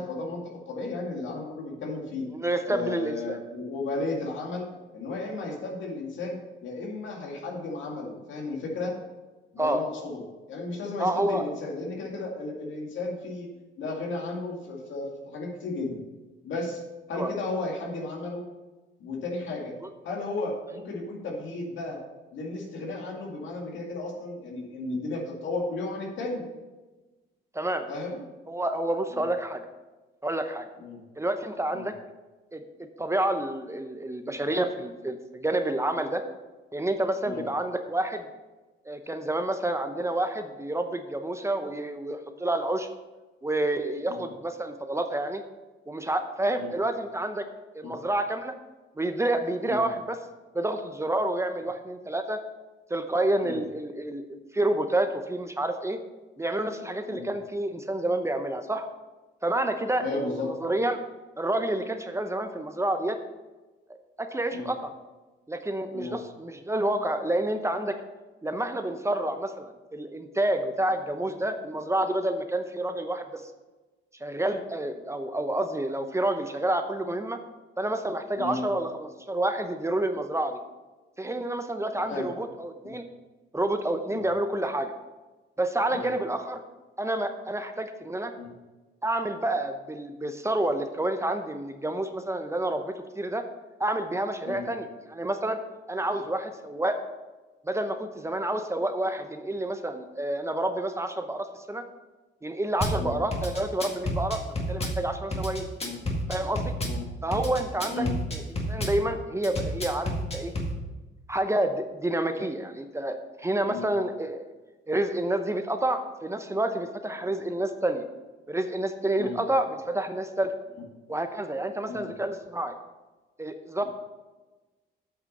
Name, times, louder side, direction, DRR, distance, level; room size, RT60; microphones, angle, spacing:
voice 1, 0.0-2.3 2.7-4.7 4.9-8.9 9.5-10.2 10.5-13.5 13.8-16.0 16.4-16.8 17.1-18.5 19.0-19.7 20.0-22.0 22.3-26.5 27.9-28.2 29.1-29.2 30.8-31.0 31.7-31.9 37.2-37.4 44.1-44.3 46.5-46.7 47.8-48.0 49.6-49.9 53.4-53.6 57.1-57.3 60.0-60.5 64.5-64.7 65.9-66.2 78.4-78.6 82.0-82.3 84.1-84.3 85.9-86.1 88.4-88.5 94.4-94.7 102.9-103.1 105.8-106.0 106.8-107.0 107.9-108.1 113.7-113.9 119.2-119.4 121.9-122.1, left 3 dB, 75° left, 0 dB, 2.2 m, -34 dB
voice 2, 2.3-3.4 9.6-9.8 11.0-11.4 17.1-17.3 19.8-19.9 27.5-27.9 28.5-29.6 30.2-30.7 31.2-31.9 32.5-32.6 33.0-36.2 36.7-38.3 38.9-42.9 43.4-45.4 45.9-47.5 47.7-48.5 49.0-50.2 50.5-52.4 52.9-56.0 56.4-58.9 59.4-61.0 61.4-63.2 64.2-64.9 65.5-68.0 68.4-73.4 74.2-77.4 77.8-80.6 81.2-83.1 83.5-84.9 85.6-86.6 87.0-88.3 89.0-93.4 93.8-95.6 95.9-97.0 97.6-101.8 102.4-105.7 106.3-106.7 107.2-108.1 108.3-108.4 108.7-110.5 111.3-114.5 114.9-118.0 118.5-120.5 121.1-122.7 123.4-123.8, right 1 dB, 15° right, 7 dB, 0.7 m, -29 dB
Drum kit / Bass drum, 102.8-103.0 103.3-105.0 105.3-107.0 107.3-109.0 109.4-110.7, equal, 30° left, 1.9 m, -30 dB
8.4 x 6.0 x 5.4 m, 1.2 s
cardioid pair, 90°, 20 cm